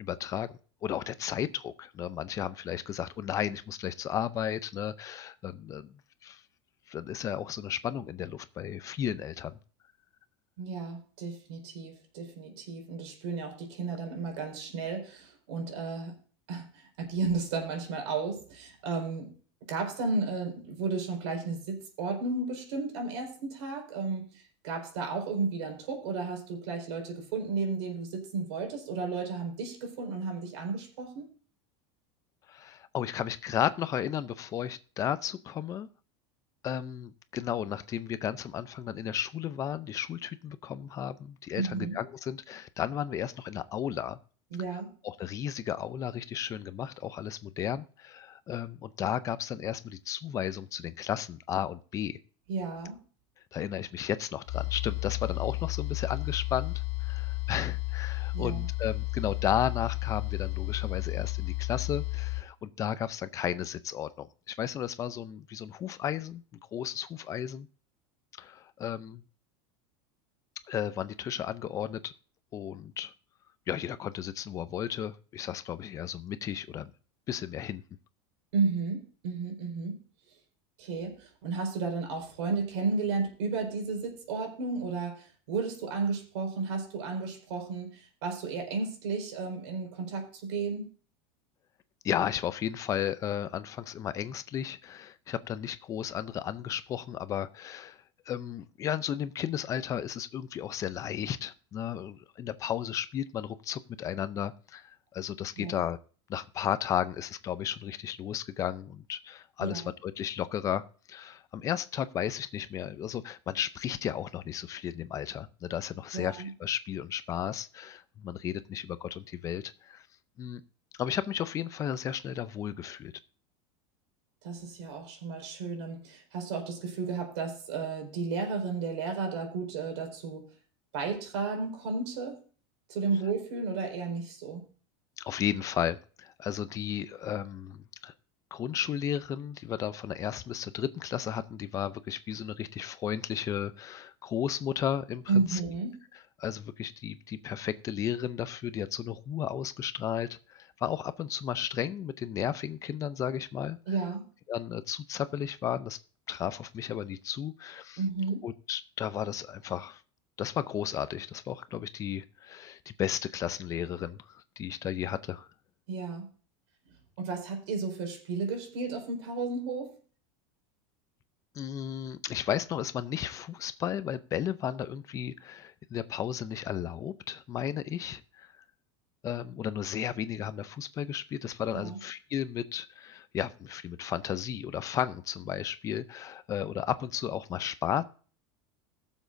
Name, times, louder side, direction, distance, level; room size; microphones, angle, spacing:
voice 1, 0.0-0.5 0.8-5.9 6.2-6.4 6.9-9.6 32.5-35.9 36.6-44.2 45.0-52.2 53.5-66.4 66.7-67.7 68.4-69.2 70.7-72.1 72.5-73.1 73.7-76.9 77.3-77.8 92.0-98.0 98.3-106.0 106.3-110.8 111.1-120.0 120.4-120.6 121.0-123.1 135.2-138.1 138.5-145.6 146.4-153.8 154.5-156.0 156.3-158.0 158.4-160.0 160.4-165.5 171.5-178.5 179.2-188.0, left 10 dB, 20° left, 0.5 m, -34 dB
voice 2, 10.6-16.1 16.5-19.3 19.7-31.3 41.5-42.0 44.5-44.9 52.5-53.0 58.3-58.7 78.5-80.0 80.8-90.9 105.6-105.7 109.6-109.9 116.1-116.5 124.4-130.5 130.9-132.4 132.9-134.6 145.3-146.0 153.9-154.3 158.0-158.5 165.9-166.3 167.2-169.9 181.7-182.0, right 4 dB, 80° right, 4.3 m, -33 dB
sound 1, 54.5-62.4, left 26 dB, 80° left, 1.5 m, -32 dB
20.5 x 7.2 x 2.6 m
supercardioid pair, 165°, 14 cm